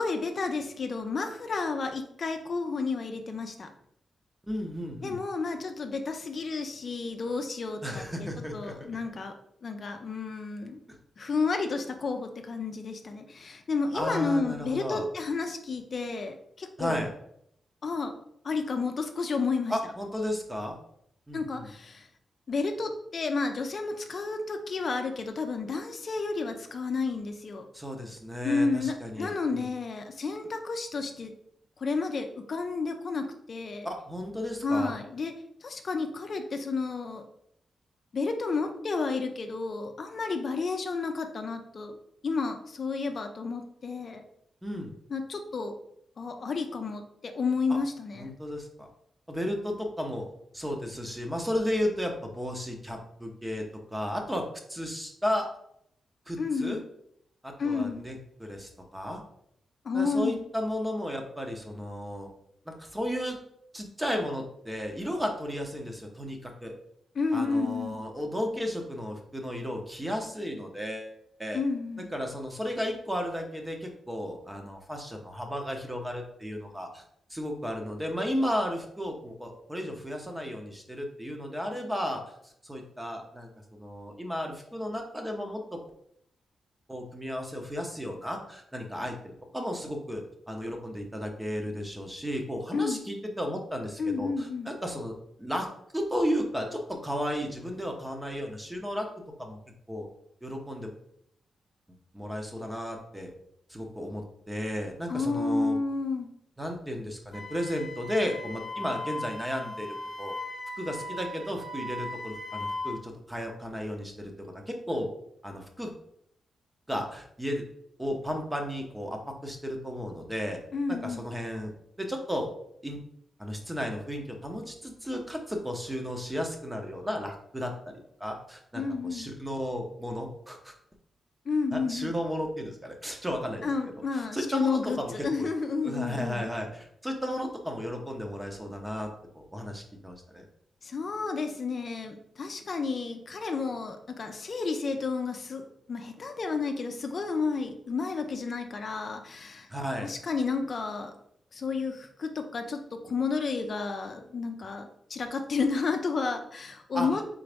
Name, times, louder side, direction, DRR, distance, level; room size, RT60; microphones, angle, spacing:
voice 1, 0.0-3.7 5.0-9.3 9.6-10.8 11.2-17.0 17.8-18.1 18.4-19.8 21.3-22.1 22.5-27.7 28.4-31.3 31.8-33.9 34.6-35.3 35.6-37.3 38.1-44.2 45.1-45.8 46.2-48.3 56.4-56.8 57.6-58.0 59.8-60.4 67.1-68.0 71.5-72.1 92.7-93.0 94.0-94.7 105.1-106.3 120.7-121.3 128.7-129.3 131.5-132.1 133.6-136.5 140.8-149.7 150.0-151.1 151.5-157.2, left 4 dB, 55° left, 5 dB, 0.5 m, -31 dB
voice 2, 4.4-5.2 7.8-8.9 13.9-15.1 16.8-17.1 19.7-20.8 21.3-21.7 27.7-29.7 33.8-34.9 44.6-44.9 47.7-47.8 48.2-48.9 49.3-50.2 50.5-53.6 53.9-54.4 54.7-55.5 56.3-56.8 57.4-59.2 59.9-62.3 62.7-63.4 63.7-66.7 67.3-71.1 71.4-71.6 72.1-77.0 77.3-85.8 86.9-95.7 95.9-99.1 99.4-99.6 99.9-100.1 100.4-100.9 102.1-103.3 103.7-105.8 106.6-110.3 110.8-115.1 115.4-115.9 116.9-117.6 118.0-120.6 120.9-121.7 122.0-122.5 122.8-123.0 123.4-130.7 131.7-133.7 134.1-135.5 135.8-139.1 139.3-140.4 149.7-150.1 156.9-157.1, equal, 10° right, 3 dB, 0.9 m, -34 dB
Wind instrument woodwind instrument, 107.3-113.0, left 1 dB, 25° left, 0.8 m, -38 dB
3.9 x 3.8 x 3.4 m, 0.71 s
cardioid pair, 85°, 0 cm